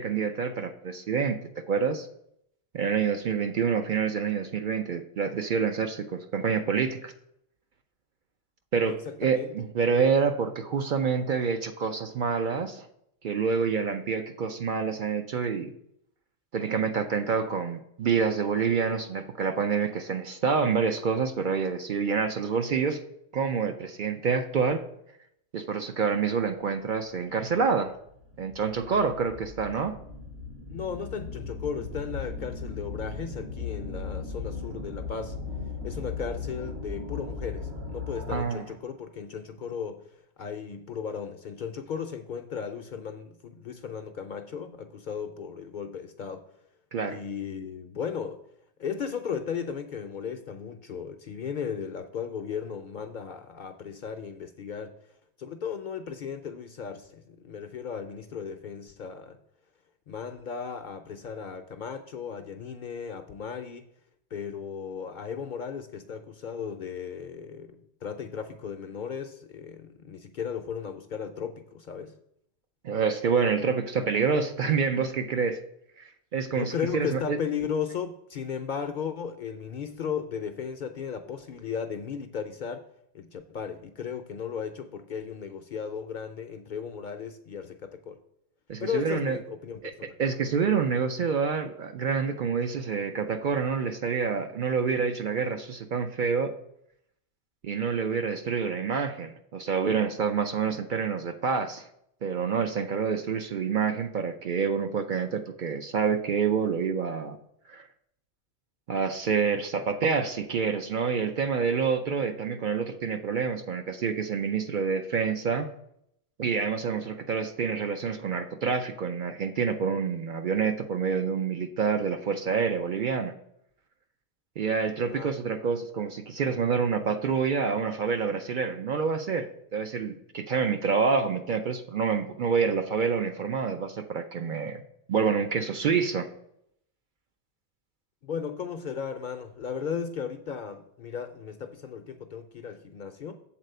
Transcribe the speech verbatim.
candidatar para presidente, ¿te acuerdas? En el año dos mil veintiuno, a finales del año dos mil veinte, decidió lanzarse con su campaña política. Pero, eh, pero era porque justamente había hecho cosas malas, que luego ya la amplió qué cosas malas han hecho y técnicamente ha atentado con vidas de bolivianos en la época de la pandemia, que se necesitaban varias cosas, pero ella decidió llenarse los bolsillos, como el presidente actual, y es por eso que ahora mismo la encuentras encarcelada. En Chonchocoro creo que está, ¿no? No, no está en Chonchocoro, está en la cárcel de Obrajes, aquí en la zona sur de La Paz. Es una cárcel de puro mujeres. No puede estar ah. en Chonchocoro porque en Chonchocoro hay puro varones. En Chonchocoro se encuentra a Luis Fernando, Luis Fernando Camacho, acusado por el golpe de Estado. Claro. Y bueno, este es otro detalle también que me molesta mucho. Si bien el actual gobierno manda a apresar y a investigar, sobre todo no el presidente Luis Arce, me refiero al ministro de Defensa, manda a apresar a Camacho, a Yanine, a Pumari, pero a Evo Morales, que está acusado de trata y tráfico de menores, eh, ni siquiera lo fueron a buscar al trópico, ¿sabes? Es que bueno, el trópico está peligroso también, ¿vos qué crees? Es como Yo si creo que está peligroso, sin embargo, el ministro de Defensa tiene la posibilidad de militarizar el Chapare, y creo que no lo ha hecho porque hay un negociado grande entre Evo Morales y Arce Catacol. Es que, si hubiera un, ne- es que si hubiera un negociado grande, como dices, eh, Catacora no le estaría, no le hubiera hecho la guerra sucia tan feo y no le hubiera destruido la imagen. O sea, hubieran estado más o menos en términos de paz, pero no, él se encargó de destruir su imagen para que Evo no pueda candidatar, porque sabe que Evo lo iba a hacer zapatear, si quieres, ¿no? Y el tema del otro, eh, también con el otro tiene problemas, con el Castillo, que es el ministro de Defensa. Y además se demostró que tal vez tiene relaciones con narcotráfico en Argentina por una avioneta, por medio de un militar de la Fuerza Aérea Boliviana. Y ya el trópico es otra cosa, es como si quisieras mandar una patrulla a una favela brasileña. No lo va a hacer. Te va a decir, quítame mi trabajo, meteme preso, pero no, me, no voy a ir a la favela uniformada. Va a ser para que me vuelvan un queso suizo. Bueno, ¿cómo será, hermano? La verdad es que ahorita, mira, me está pisando el tiempo, tengo que ir al gimnasio.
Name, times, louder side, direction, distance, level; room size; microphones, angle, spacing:
voice 1, 0.0-2.1 2.7-7.1 8.7-12.9 13.2-15.7 16.5-23.0 23.3-24.8 25.5-27.9 28.4-30.0 38.3-38.6 46.9-47.2 72.8-75.6 76.0-77.4 88.7-89.4 89.8-89.9 90.2-96.5 97.6-101.9 102.2-107.4 107.7-107.9 108.9-115.7 116.4-123.3 124.6-134.8 135.1-136.3, right 6 dB, 55° right, 0.6 m, -27 dB
voice 2, 8.9-9.5 30.7-35.4 35.8-40.1 40.4-46.4 47.1-48.4 48.8-55.0 55.4-59.4 60.1-63.9 64.3-72.1 76.5-82.8 83.1-88.2 88.8-90.2 125.0-125.3 138.2-143.4, left 7 dB, 55° left, 0.6 m, -36 dB
sound 1, 27.3-27.4 28.1-38.7, left 4 dB, 70° right, 1.6 m, -37 dB
7.5 x 4.1 x 6.6 m
omnidirectional pair, 1.1 m